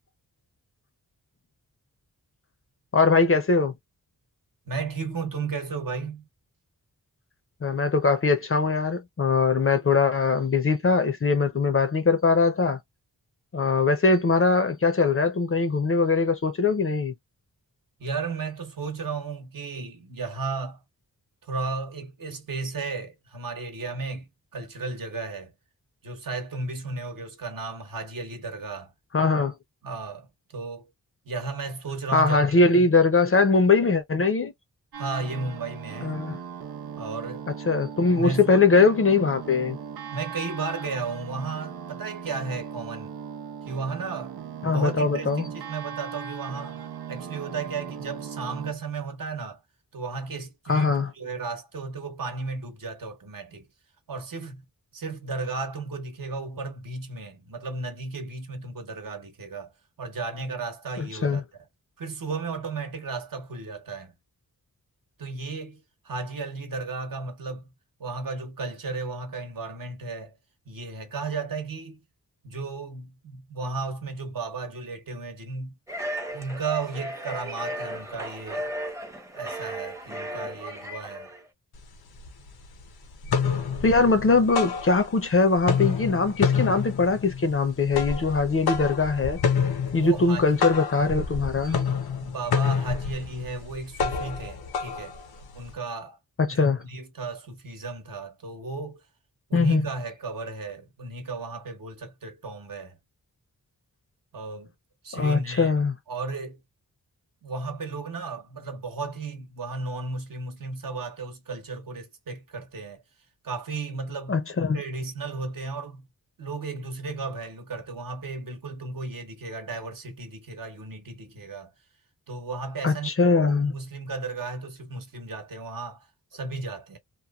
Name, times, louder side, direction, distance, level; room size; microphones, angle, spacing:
voice 1, 2.9-3.7 7.6-12.8 13.5-17.1 29.1-29.6 32.1-34.5 36.0-36.4 37.7-39.8 44.6-45.5 50.7-51.1 61.0-61.4 83.8-89.4 89.9-91.8 96.4-96.8 99.5-99.8 105.1-106.0 114.3-114.8 122.8-123.7, left 4 dB, 35° left, 0.5 m, -21 dB
voice 2, 4.7-6.3 18.0-20.8 21.4-25.5 26.0-28.9 29.8-30.9 31.3-32.9 35.0-36.2 37.0-37.5 38.1-38.6 40.1-43.2 43.6-44.4 44.6-49.6 49.9-53.7 54.1-54.6 54.9-59.7 60.0-61.4 62.0-64.1 65.2-67.7 68.0-70.4 70.7-72.0 72.4-75.8 76.3-78.7 79.3-81.3 89.9-90.7 91.6-95.2 95.5-96.2 96.5-99.0 99.5-103.0 104.3-104.7 105.0-105.8 106.1-106.6 107.4-113.0 113.4-114.4 114.7-116.1 116.4-121.7 122.3-127.0, right 4 dB, 60° right, 1.0 m, -34 dB
sound 1, 34.9-48.7, right 8 dB, 85° right, 0.7 m, -38 dB
sound 2, 75.9-81.5, equal, 10° right, 0.7 m, -35 dB
sound 3, 81.8-81.9 82.2-82.8 83.1-85.3 85.6-95.7, left 6 dB, 80° left, 0.7 m, -28 dB
2.9 x 2.1 x 2.3 m
wide cardioid pair, 125°, 37 cm